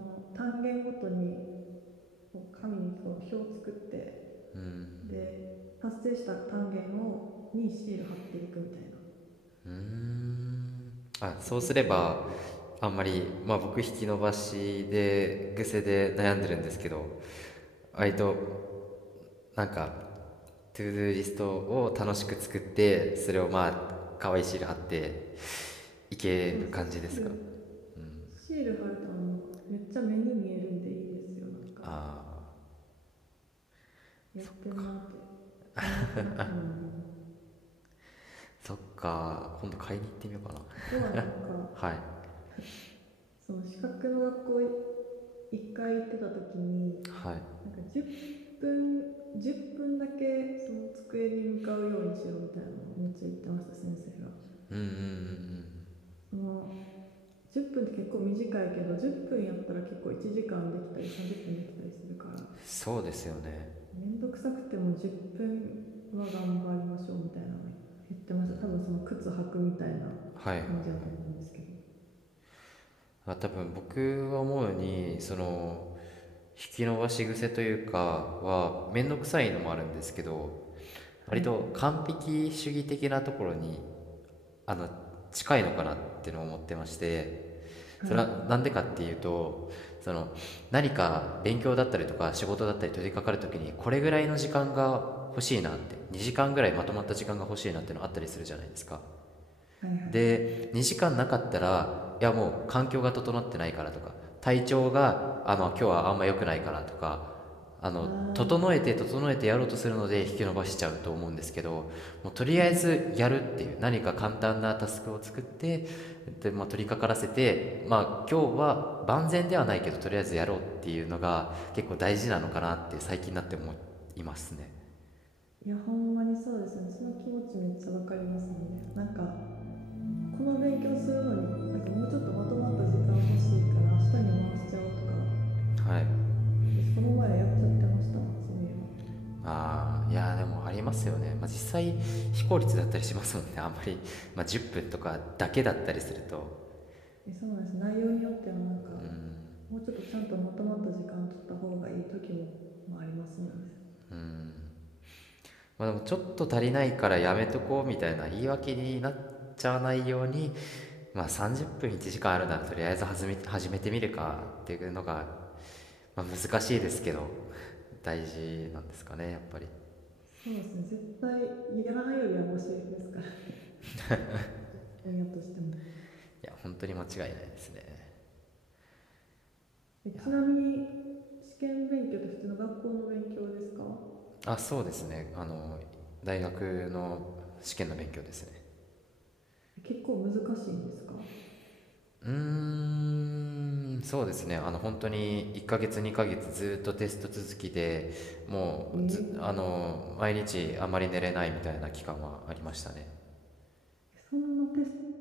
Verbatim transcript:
単元ごとに紙にこう表を作って、うん、で達成した単元をにシール貼っていくみたいな。うーん、あ、そうすればあんまり、まあ僕引き伸ばしで癖で悩んでるんですけど、割となんかトゥードゥーリストを楽しく作って、それをまあ可愛いシール貼っていける感じですか？うん、シール貼るとめっちゃ目に見えるんでいいですよ。なんかあやってるなって。そっか、今度買いに行ってみようかな。そうなんかはい。その資格の学校一回行ってた時に、はい、なんかじゅっぷんじゅっぷんだけその机に向かうようにしようみたいなのをめっちゃ言ってました、先生が。うんうんうん。そのじゅっぷんって結構短いけど、じゅっぷんやったら結構いちじかんできたりさんじゅっぷんできたりするから。そうですよね。めんどくさくてもじゅっぷんは頑張りましょうみたいなの言ってました。多分その靴履くみたいな感じだと思うんですけど。はい、あ、多分僕は思うにその引き伸ばし癖というかは面倒くさいのもあるんですけど、割と完璧主義的なところにあの近いのかなっていうのを思ってまして、それはなんでかっていうと、その何か勉強だったりとか仕事だったり取り掛かるときにこれぐらいの時間が欲しいなって、にじかんぐらいまとまった時間が欲しいなっていうのあったりするじゃないですか。でにじかんなかったら、いやもう環境が整ってないからとか、体調があの今日はあんま良くないからとか、あの整えて整えてやろうとするので引き伸ばしちゃうと思うんですけど、もうとりあえずやるっていう、何か簡単なタスクを作ってで、まあ、取り掛からせて、まあ、今日は万全ではないけどとりあえずやろうっていうのが結構大事なのかなって最近になって思いますね。いやほんまにそうですね。その気持ちめっちゃわかりますね。なんかこの勉強するのになんかもうちょっとまとまった時間欲しいから明日に回しちゃおうとか、はい、この前やっちゃってました。そういうの。ああ、いやでもありますよね。まあ、実際非効率だったりしますもんね。あんまり、まあ、じゅっぷんとかだけだったりすると。え、そうなんです。内容によってはなんか、うん、もうちょっとちゃんとまとまった時間取った方がいい時もありますね。うん。まあ、でもちょっと足りないからやめとこうみたいな言い訳になっちゃわないように、まあ、さんじゅっぷんいちじかんあるならとりあえず始め、始めてみるかっていうのが、まあ、難しいですけど大事なんですかね、やっぱり。そうですね、絶対やらないよりはマシですから親としても。いや本当に間違いないですね。ちなみに試験勉強と普通の学校の勉強ですか？あ、そうですね、あの大学の試験の勉強ですね。結構難しいんですか？うーん、そうですね、あの本当にいっかげつにかげつずっとテスト続きで、もうず、えー、あの毎日あまり寝れないみたいな期間はありましたね。そんなテス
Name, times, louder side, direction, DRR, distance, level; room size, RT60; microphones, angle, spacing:
voice 1, 0.0-1.4 2.3-4.2 5.0-5.4 5.8-7.2 7.5-9.0 11.6-12.1 17.9-18.2 26.5-26.7 27.1-27.4 28.3-31.9 34.3-35.2 35.8-37.1 40.9-41.7 42.5-42.6 43.5-44.8 45.5-47.0 47.6-48.1 48.6-54.3 56.3-56.7 57.5-62.5 63.9-65.8 66.1-67.7 68.1-70.2 70.7-71.8 81.2-81.5 88.0-88.2 99.8-100.2 108.0-108.6 112.6-112.8 125.6-129.3 130.3-135.3 136.7-138.9 147.3-149.1 149.7-152.5 152.9-153.7 170.4-173.5 175.0-175.8 180.0-180.8 181.4-184.0 189.8-191.3 198.9-199.3 204.1-204.9, right 2 dB, 45° right, 2 dB, 0.6 m, -34 dB
voice 2, 4.5-5.1 9.6-10.9 11.2-17.6 17.9-18.4 19.5-19.9 20.7-23.8 24.2-25.9 26.2-27.2 28.0-28.3 31.8-32.4 34.4-34.5 34.8-34.9 35.8-36.5 38.2-41.3 41.8-42.0 42.6-42.9 47.1-47.4 54.7-55.8 61.0-61.3 62.6-63.7 66.3-66.4 68.5-68.6 70.4-70.8 72.5-72.8 73.3-76.2 76.6-80.5 80.8-83.8 84.7-84.9 85.3-86.0 86.2-87.3 87.6-99.1 100.1-101.9 102.2-104.1 104.4-105.2 105.4-107.2 107.8-108.1 108.3-123.7 124.2-124.7 135.8-136.1 136.7-136.8 139.4-146.5 149.0-149.5 154.1-154.7 155.1-159.1 159.6-165.3 165.6-167.7 168.0-169.7 170.4-170.5 173.8-174.5 176.0-176.1 176.4-178.0 184.4-187.2 187.6-188.4 191.3-191.5 192.2-203.1, equal, ahead, 6 dB, 0.5 m, -32 dB
sound 1, 128.1-142.8, left 1 dB, 60° left, 2.9 m, -30 dB
15.5 x 5.9 x 4.8 m, 2.4 s
head